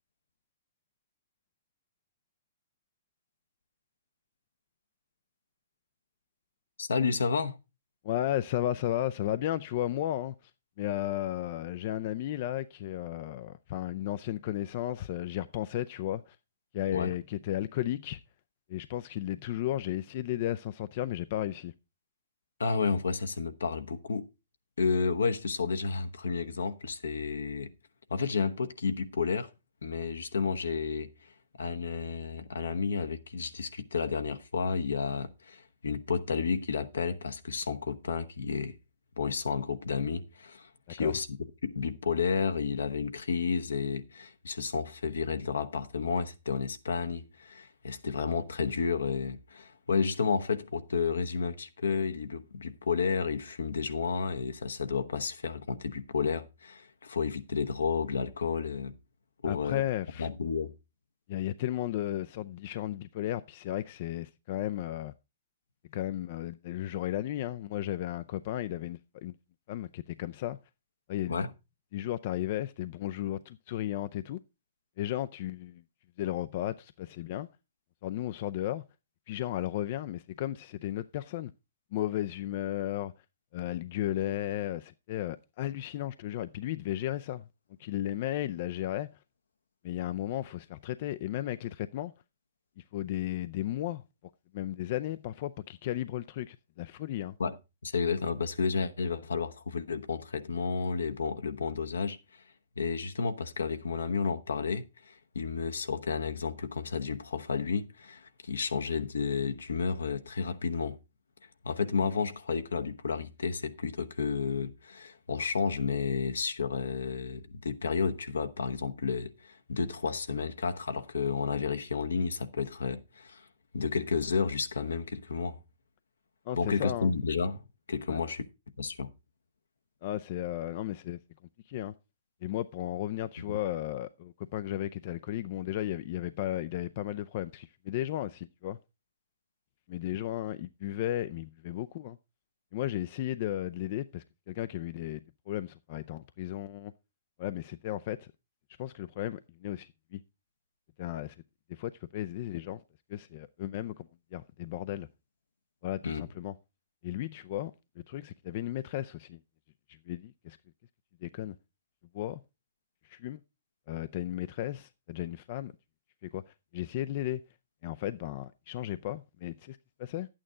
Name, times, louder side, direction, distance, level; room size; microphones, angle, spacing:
voice 1, 6.8-7.6 16.9-17.1 22.6-24.3 24.8-27.7 28.1-29.5 29.8-31.3 31.6-38.7 39.2-58.9 59.4-59.8 60.2-60.7 71.3-71.5 97.4-97.6 97.8-102.2 102.8-111.0 111.6-123.4 123.7-125.6 126.6-128.4 128.8-129.1 133.5-133.6 156.0-156.2, left 5 dB, 75° left, 1.0 m, -31 dB
voice 2, 8.0-10.5 10.8-16.4 16.7-18.2 18.7-21.7 41.0-41.2 59.4-60.3 61.3-65.1 65.9-69.4 69.7-70.6 71.1-71.5 71.9-74.4 75.0-75.8 76.2-77.5 78.0-78.8 79.3-81.5 81.9-83.1 83.5-87.4 87.8-89.1 89.8-92.1 92.8-94.0 94.5-97.4 126.5-127.1 128.1-128.2 130.0-131.2 131.7-131.9 132.4-138.8 139.9-142.2 142.7-146.9 147.4-148.3 148.8-150.2 151.0-151.4 151.7-152.8 153.1-155.1 155.8-156.5 157.0-157.7 158.0-159.4 159.9-160.6 161.2-161.6 162.1-162.4 163.0-163.4 163.9-165.7 166.2-167.4 167.8-170.3, left 13 dB, 50° left, 0.4 m, -34 dB
11.0 x 8.9 x 3.7 m
hypercardioid pair, 125°, 0 cm